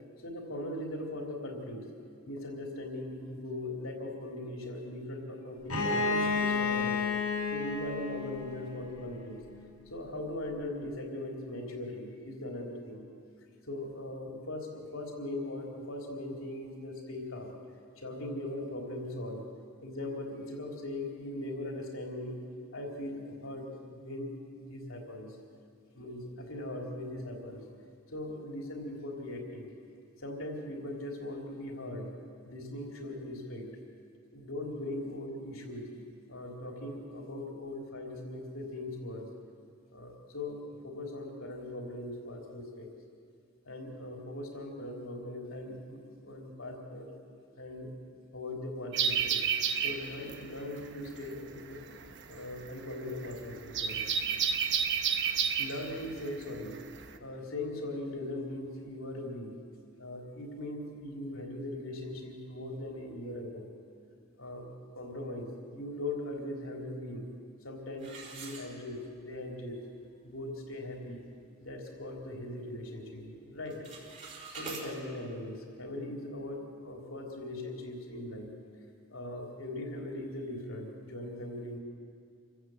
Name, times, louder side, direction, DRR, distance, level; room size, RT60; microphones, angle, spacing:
voice 1, 0.2-1.9 2.3-7.0 7.5-9.4 9.9-13.1 13.7-17.6 18.0-19.5 19.8-22.4 22.7-24.3 24.6-25.4 25.9-27.6 28.1-29.7 30.2-32.1 32.4-33.7 34.3-36.0 36.3-39.3 39.9-42.9 43.6-47.2 47.6-47.9 48.3-49.4 49.8-51.8 52.3-54.1 55.6-56.8 57.2-59.6 60.0-63.7 64.3-64.7 65.0-67.3 67.6-69.8 70.2-71.2 71.6-73.8 74.5-78.5 79.1-81.8, left 1 dB, 65° left, 0 dB, 3.8 m, -40 dB
Bowed string instrument, 5.7-9.4, left 4 dB, 85° left, 5.5 m, -31 dB
sound 1, 48.9-57.2, right 7 dB, 55° right, 1.1 m, -31 dB
sound 2, 68.0-69.3 69.7-69.8 70.4-70.5 70.9-71.2 71.6-72.7 73.0-73.3 73.6-74.9, right 4 dB, 35° right, 4.5 m, -45 dB
27.5 x 15.5 x 8.0 m, 2.4 s
head